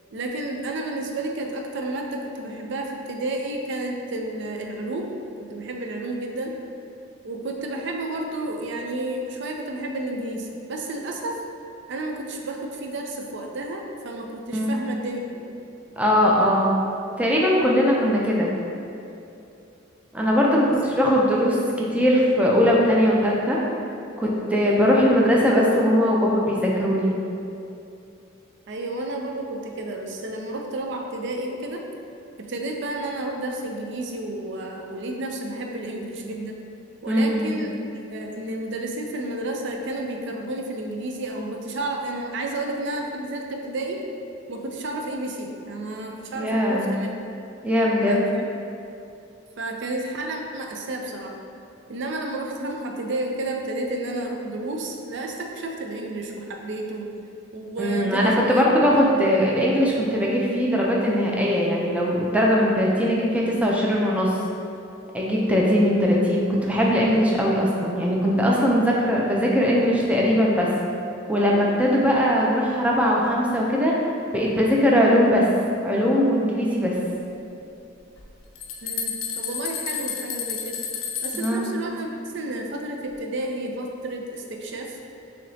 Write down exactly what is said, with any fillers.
لكن انا بالنسبه لي كانت اكتر ماده كنت بحبها في ابتدائي كانت العلوم. كنت بحب العلوم جدا، وكنت بحب برضو يعني شويه كنت بحب الانجليزي، بس للاسف انا ما كنتش باخد فيه درس في وقتها، فما كنتش فاهمه الدنيا. اه اه تقريبا كلنا كنا كده. انا برضو ما كنتش باخد دروس كتير في اولى وثانيه وثالثه، كنت بروح المدرسه بس ماما وبابا بيذاكروا لي. ايوه وانا برضو كنت كده، بس لما رحت رابعه ابتدائي وكده ابتديت بقى ان انا اروح درس انجليزي و- ولقيت نفسي بحب الانجليش جدا. ولكن امم آه، ان المدرسين في المدرسه كانوا بيكرهوني في الانجليزي، او ما كنتش اعرف. انا عايزه اقول لك ان انا لحد ثالثه ابتدائي ما كنتش اعرف اي بي سي، انا ما كنتش اعرف الحروف يا تمام. يا بجد. فك... فكانت حاله مأساة بصراحه. انما لما رحت رابعه ابتدائي وكده ابتديت ان انا اروح دروس، لا استكشفت الانجليش وحبيته امم انا وابتديت كنت برضو اقول. باخد الانجليش، كنت بجيب فيه درجات النهائيه، يعني لو الدرجه من ثلاثين اجيب فيها تسعة وعشرين ونص، اجيب ثلاثين من ثلاثين. كنت بحب الانجليش قوي اصلا، يعني كنت اصلا بذاكر بذاكر انجليش تقريبا بس. ولما ابتدوا بقى نروح رابعه وخمسه وكده بقيت بذاكر علوم بس، علوم وانجليزي بس. مم. طب والله حلو حاجة زي كده، بس في نفس اه الوقت أنا بحس إن فترة ابتدائي فترة استكشاف،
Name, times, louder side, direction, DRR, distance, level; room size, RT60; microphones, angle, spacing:
voice 1, 0.1-5.1 5.5-6.5 7.2-11.4 11.9-15.4 20.6-20.8 28.7-31.8 32.4-36.6 37.0-44.0 44.5-47.1 48.0-48.5 49.6-51.3 51.9-57.1 57.5-58.7 59.1-59.2 78.8-80.8 81.2-85.0, right 2 dB, 60° right, 2 dB, 0.4 m, -31 dB
voice 2, 16.0-16.7 17.2-18.5 20.1-23.6 24.2-27.2 37.1-37.5 46.3-46.9 47.6-48.2 57.8-64.4 65.1-70.7 71.3-73.9 74.3-75.5 75.8-76.9 81.3-81.7, equal, 5° right, -4 dB, 0.4 m, -20 dB
sound 1, 78.2-78.3 78.6-81.7, left 7 dB, 90° left, 0.6 m, -31 dB
6.3 x 2.8 x 2.7 m, 2.7 s
head